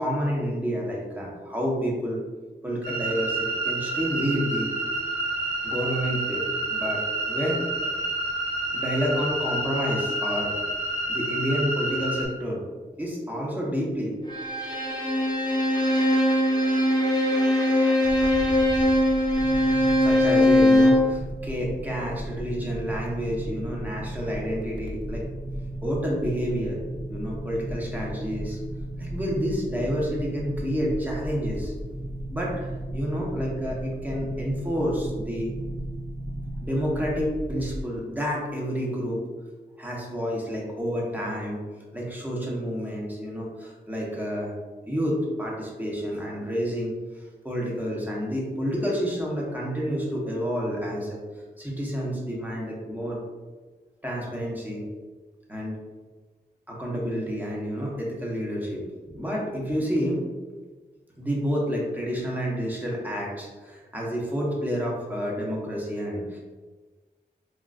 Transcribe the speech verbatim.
common in India, like uh, how people political diversity can still lead the government, but when dialogue on compromise or the Indian political sector is also deeply such as a you know ca- caste, religion, language, you know national identity, like voter behavior, you know political strategies, like well this diversity can create challenges, but you know like uh, it can enforce the democratic principle that every group has voice, like over time, like social movements, you know like uh, youth participation and raising politicals, and the political system like continues to evolve as uh, citizens demand like more transparency and accountability and you know ethical leadership. But if you see the both like traditional and digital acts as the fourth pillar of uh, democracy, and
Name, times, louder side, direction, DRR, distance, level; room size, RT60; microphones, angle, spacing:
voice 1, 0.0-2.2 2.6-4.7 5.6-6.4 6.7-7.0 7.3-7.6 8.7-10.6 11.1-12.6 13.0-14.2 20.0-25.2 25.8-26.8 27.1-28.6 29.0-31.7 32.3-35.5 36.6-39.2 39.8-44.5 44.9-51.2 51.6-53.2 54.0-54.8 55.5-55.7 56.7-60.2 61.2-66.4, equal, 10° right, -4 dB, 1.1 m, -29 dB
sound 1, 2.8-12.3, right 2 dB, 75° right, 1.3 m, -29 dB
Bowed string instrument, 14.3-21.1, left 1 dB, 25° left, 1.0 m, -21 dB
sound 2, 18.0-37.8, right 1 dB, 25° right, 0.5 m, -35 dB
3.6 x 2.3 x 2.5 m, 1.3 s
cardioid pair, 40°, 18 cm